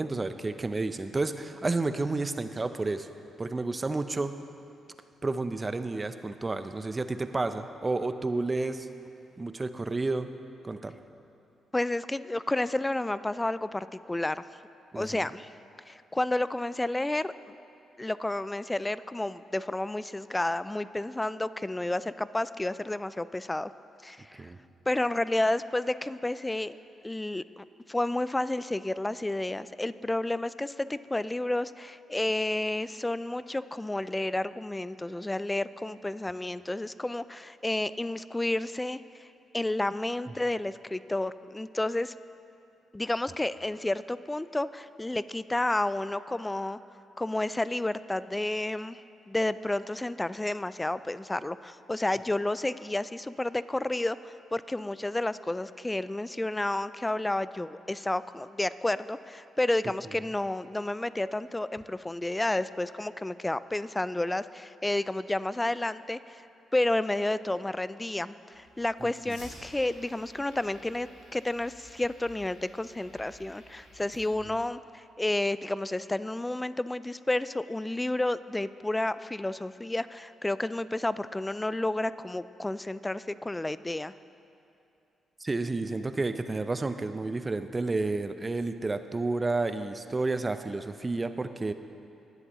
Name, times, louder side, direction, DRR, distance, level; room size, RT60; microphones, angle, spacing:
voice 1, 0.0-3.1 3.4-4.4 5.2-8.9 9.4-10.3 10.6-10.9 14.9-15.3 24.4-24.6 69.0-69.3 85.4-91.7, right 3 dB, 30° right, 10 dB, 0.6 m, -31 dB
voice 2, 11.7-14.4 14.9-15.5 15.9-17.6 18.0-23.7 24.0-24.5 24.9-26.8 27.0-39.3 39.5-42.1 42.9-46.8 47.2-49.0 49.3-66.4 66.7-84.1, left 2 dB, 15° left, 16 dB, 0.4 m, -31 dB
Fire, 68.5-74.5, left 1 dB, 85° left, 2.2 m, -53 dB
19.5 x 8.0 x 3.1 m, 2.7 s
hypercardioid pair, 45°, 0 cm